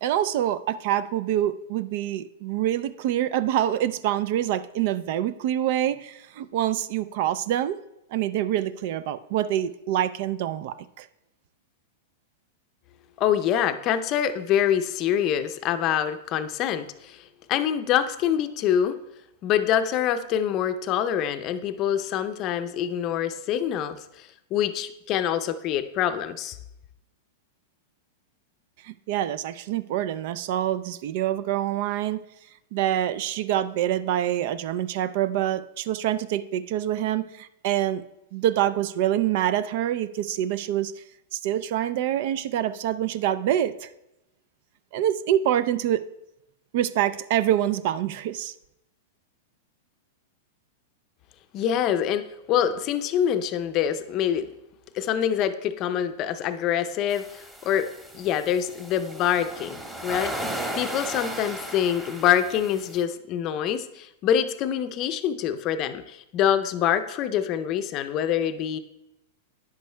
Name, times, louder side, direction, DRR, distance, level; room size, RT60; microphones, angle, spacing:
voice 1, 0.0-7.8 8.1-11.1 28.8-32.2 32.7-38.0 38.3-41.0 41.3-43.9 44.9-46.0 46.7-48.5, right 11 dB, 60° right, 15 dB, 0.4 m, -26 dB
voice 2, 13.2-19.0 19.4-26.6 51.5-54.5 54.9-57.9 58.1-68.8, left 9 dB, 40° left, 10 dB, 0.5 m, -25 dB
sound 1, 57.1-63.0, right 1 dB, 10° right, 1.4 m, -36 dB
10.0 x 8.1 x 2.2 m, 0.87 s
hypercardioid pair, 120°, 0 cm